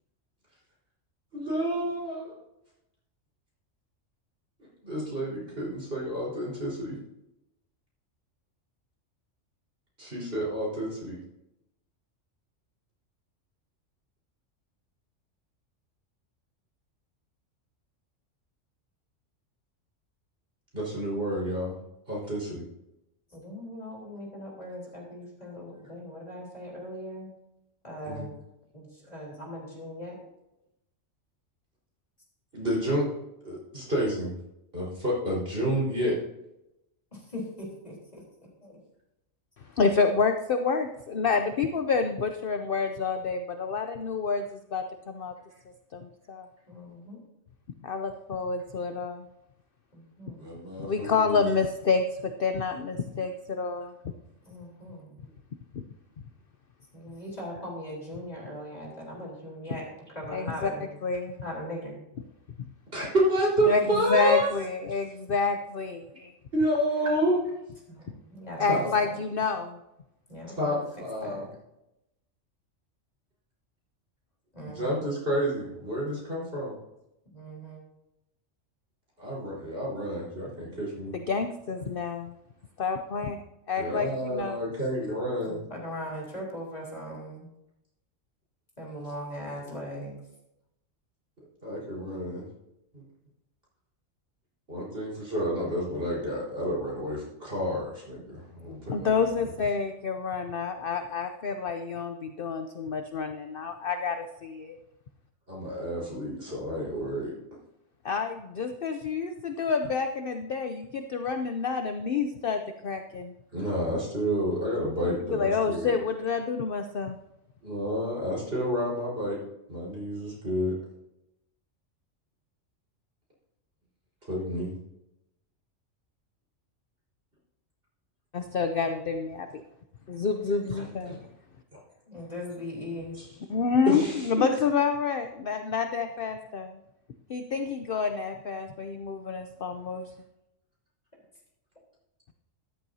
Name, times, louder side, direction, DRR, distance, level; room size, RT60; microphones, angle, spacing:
voice 1, 1.3-2.4 4.6-7.0 10.0-11.2 20.7-21.8 22.1-22.6 28.0-28.3 32.5-33.0 33.4-34.3 34.7-36.2 50.4-51.4 62.9-64.6 66.1-67.5 68.7-68.9 70.5-71.5 74.6-76.8 79.2-81.1 83.7-85.6 89.4-89.7 91.6-92.4 92.9-93.0 94.7-99.5 105.5-107.3 113.5-115.9 117.6-119.4 119.7-120.7 124.3-124.7 130.7-131.2 131.7-131.8 133.1-133.3 133.8-134.5, equal, 45° right, -5 dB, 4.9 m, -30 dB
voice 2, 23.3-27.3 27.8-28.4 28.7-30.2 37.1-38.0 38.6-38.8 46.7-47.2 49.9-50.5 54.5-55.2 56.9-59.8 60.2-60.9 61.4-62.0 67.9-68.6 69.0-69.1 70.3-70.8 71.2-71.4 74.5-75.0 77.3-77.8 85.4-87.5 88.8-90.2 132.1-133.2, equal, 30° left, -3 dB, 3.8 m, -39 dB
voice 3, 39.8-45.3 45.9-46.5 47.8-49.3 50.9-53.9 60.3-60.7 61.0-61.4 63.7-63.8 64.1-66.0 68.6-69.8 81.1-82.3 82.8-83.4 83.7-84.6 98.9-104.8 108.0-113.3 115.1-117.2 128.3-129.5 130.1-131.2 133.5-136.8 137.3-140.1, left 5 dB, 50° left, 6 dB, 0.8 m, -28 dB
13.5 x 12.0 x 2.8 m, 0.88 s
omnidirectional pair, 1.3 m